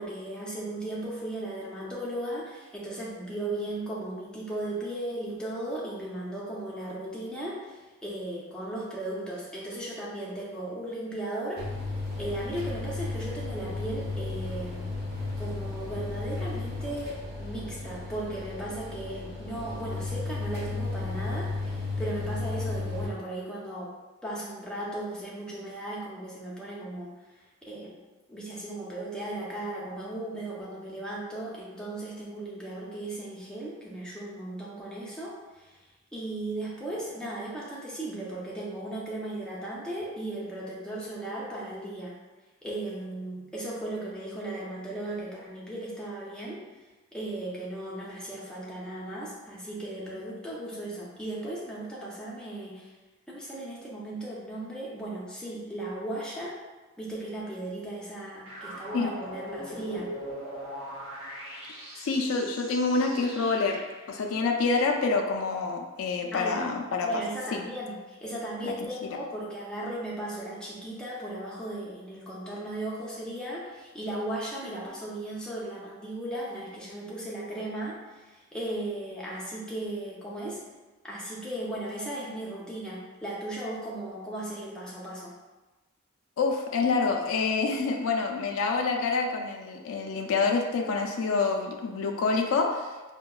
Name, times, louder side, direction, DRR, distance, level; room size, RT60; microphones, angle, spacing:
voice 1, 0.0-11.6 11.9-14.9 15.4-23.9 24.2-28.0 28.3-42.1 42.6-46.6 47.1-52.9 53.3-56.6 57.0-60.1 66.3-66.7 67.0-80.6 81.0-85.3, right 1 dB, 5° left, -5 dB, 0.4 m, -36 dB
sound 1, 11.6-23.1, left 3 dB, 45° right, 0.9 m, -34 dB
sound 2, 58.5-64.2, equal, 75° right, 0.9 m, -40 dB
voice 2, 62.0-63.8 64.1-67.1 67.5-67.6 68.6-68.9 86.4-93.1, left 4 dB, 75° left, 2 dB, 0.3 m, -27 dB
4.5 x 2.1 x 2.3 m, 1.2 s
head